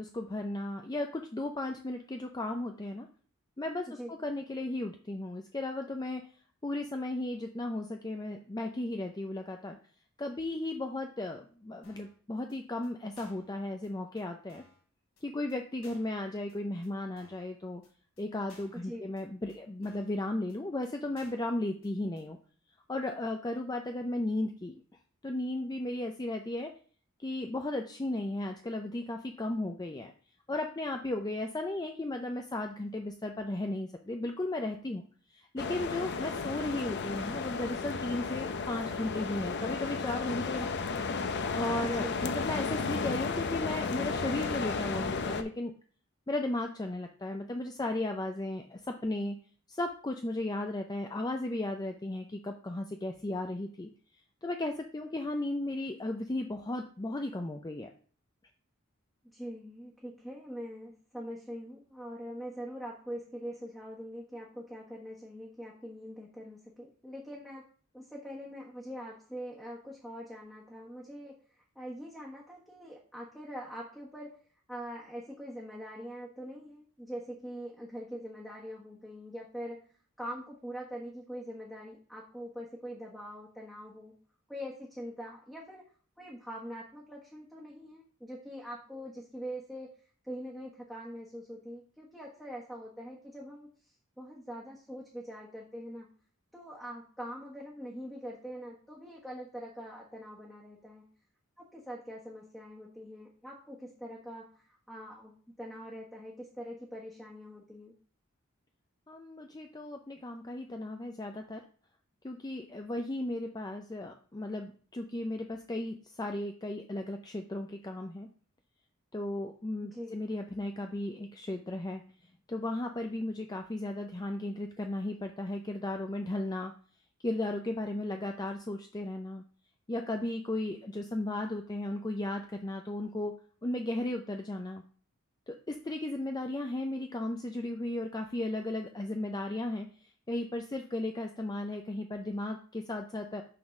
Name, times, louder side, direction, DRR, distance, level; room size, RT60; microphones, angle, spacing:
voice 1, 0.0-3.1 3.6-6.2 6.6-9.8 10.2-14.6 15.2-17.8 18.2-22.4 22.9-24.8 25.2-26.7 27.2-30.1 30.5-35.0 35.3-40.7 41.5-45.7 46.3-49.4 49.7-53.9 54.4-57.9 109.1-111.6 112.2-118.3 119.1-122.0 122.5-126.7 127.2-129.4 129.9-133.3 133.6-134.8 135.5-139.9 140.3-143.4, left 1 dB, 20° left, 4 dB, 0.5 m, -35 dB
sound 1, 11.8-12.2 12.5-12.6 12.8-12.9 13.2-13.5 13.8-13.9 14.2-14.3 14.5-14.8 15.2-15.3 15.5-15.6 15.8-16.1 16.5-16.6 16.8-16.9 17.2-17.5 17.8-17.9 18.2-18.3 18.5-18.8 19.2-19.3 19.5-19.6 19.8-20.2 20.5-20.6 20.8-20.9 21.1-21.5 21.8-21.9 22.2-22.3, left 3 dB, 70° left, 3.2 m, -59 dB
voice 2, 18.7-19.1 41.8-42.2 59.2-67.6 67.9-71.3 71.7-74.4 74.7-79.8 80.2-84.1 84.5-85.8 86.2-89.9 90.2-93.7 94.2-96.1 96.5-101.0 101.6-107.9 119.8-120.1, equal, ahead, -4 dB, 1.3 m, -43 dB
sound 2, 35.6-45.4, left 4 dB, 55° left, 0.7 m, -33 dB
6.4 x 3.9 x 5.9 m, 0.44 s
head